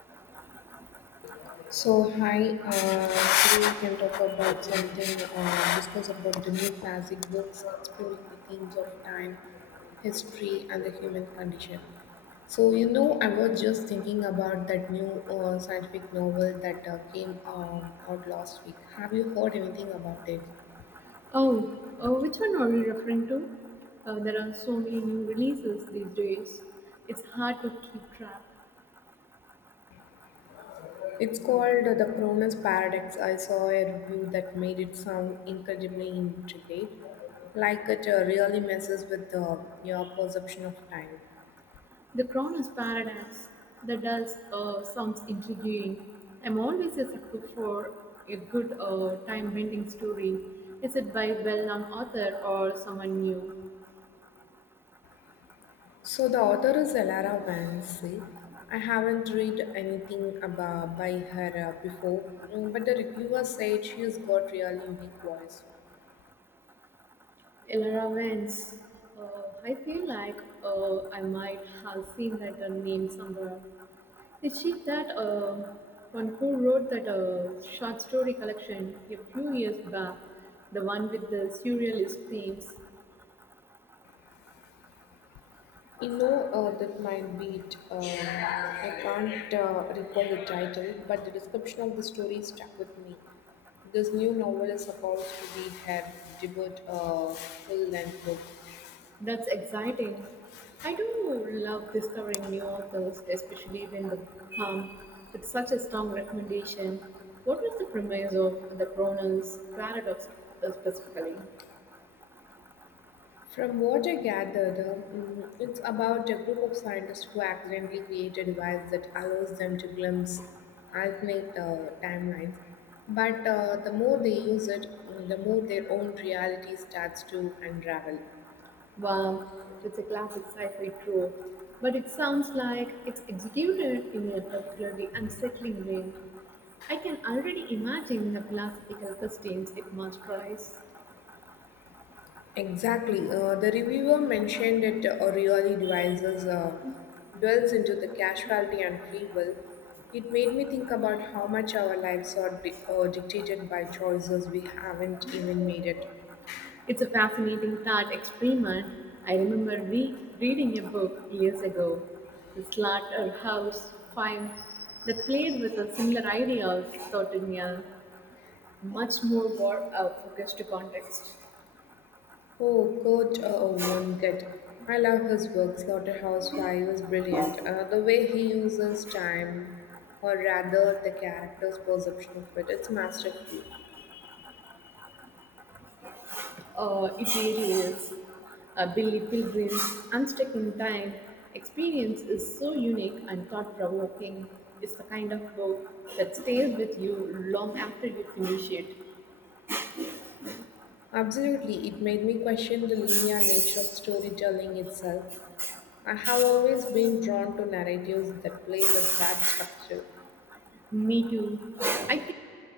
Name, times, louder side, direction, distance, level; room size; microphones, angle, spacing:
voice 1, 1.2-9.4 10.0-11.9 12.5-20.4 30.6-41.2 56.0-58.3 58.7-65.5 86.0-92.7 93.0-93.2 93.9-98.9 100.8-100.9 113.5-120.4 120.9-122.5 123.1-128.2 136.8-136.9 142.6-146.9 147.3-149.6 150.1-156.0 156.5-156.7 172.6-174.5 174.9-179.8 180.2-183.6 184.0-184.2 201.1-205.3 206.0-210.0, left 13 dB, 80° left, 0.6 m, -29 dB
voice 2, 21.3-21.7 22.0-23.5 24.1-26.4 27.3-27.6 28.2-28.4 42.1-43.2 43.8-44.3 44.5-46.0 46.4-47.1 47.6-47.9 48.3-50.4 50.9-53.5 67.7-68.6 69.2-70.3 70.6-73.6 74.4-75.6 76.1-80.1 80.7-82.6 99.2-100.3 100.8-104.2 104.5-104.9 105.5-107.0 107.5-109.4 109.8-110.2 110.6-111.3 129.0-129.4 129.8-131.3 131.8-132.9 133.3-136.1 136.9-138.7 139.0-140.6 145.8-146.1 146.8-146.9 147.7-147.8 155.6-155.7 156.0-156.1 156.9-158.9 159.3-160.1 160.4-162.0 162.6-163.8 164.2-164.5 165.0-167.8 168.8-170.1 170.4-171.0 173.8-174.0 176.5-176.7 177.3-177.7 186.3-186.5 186.8-188.0 188.8-191.2 191.8-194.5 194.8-195.8 196.1-198.8 199.7-200.6 203.1-203.9 205.6-205.7 206.2-206.6 208.8-209.7 210.9-212.3, right 1 dB, 15° right, 0.6 m, -30 dB
17.5 x 16.5 x 4.9 m
cardioid pair, 110°, 17 cm